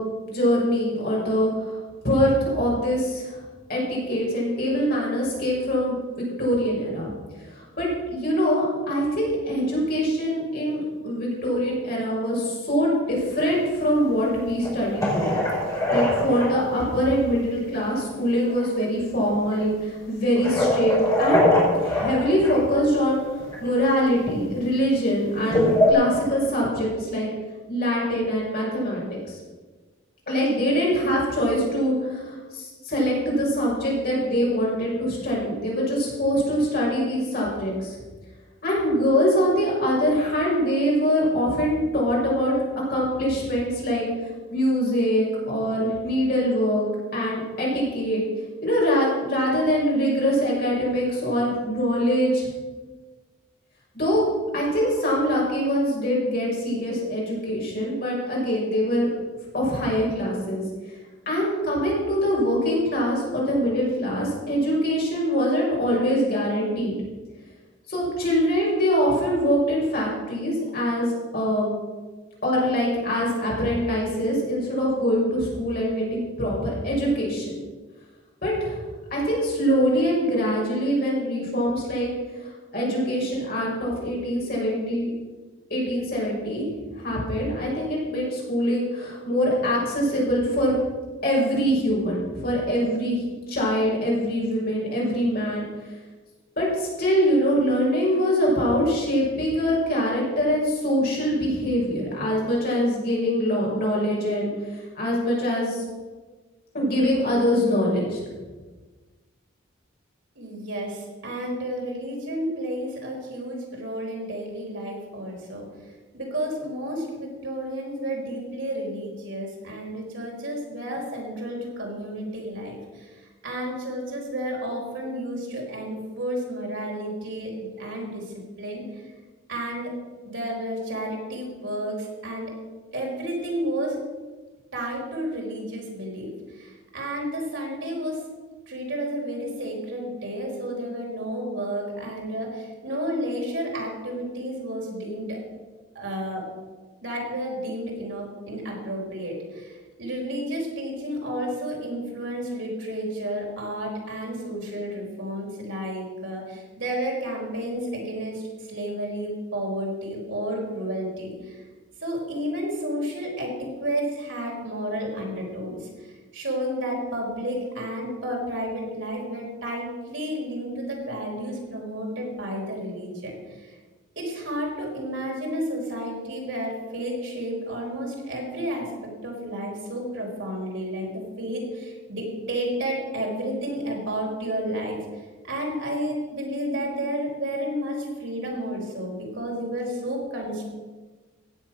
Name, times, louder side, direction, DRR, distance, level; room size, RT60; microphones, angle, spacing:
voice 1, 0.0-1.8 2.0-3.3 3.7-6.0 6.4-7.1 7.5-15.4 15.9-21.4 21.8-27.3 27.7-29.4 30.3-37.9 38.6-42.6 42.9-44.0 44.5-46.8 47.1-48.2 48.6-52.4 53.9-54.3 54.5-59.1 59.5-60.6 61.3-66.9 67.9-71.1 71.3-71.7 72.4-77.6 78.4-78.8 79.1-82.1 82.7-85.1 85.7-86.6 87.0-90.7 91.2-93.2 93.5-95.6 96.6-104.5 105.0-105.8 106.7-108.2, equal, 50° left, -4 dB, 5.9 m, -23 dB
sound 1, 13.4-13.5 14.6-16.8 18.1-18.2 18.5-18.6 19.5-19.6 20.4-22.6 23.4-23.8 24.2-24.5 25.3-25.9, left 1 dB, 15° left, 4.7 m, -22 dB
voice 2, 110.4-115.6 116.1-123.1 123.4-128.2 128.6-128.8 129.5-129.9 130.2-132.5 132.9-134.0 134.7-136.3 136.6-138.2 138.7-145.4 145.9-146.5 147.0-158.4 158.7-161.6 162.0-165.8 166.3-173.3 173.6-173.7 174.2-178.9 179.2-185.0 185.4-190.7, right 1 dB, 70° right, -1 dB, 4.5 m, -31 dB
16.0 x 9.7 x 6.0 m, 1.3 s
head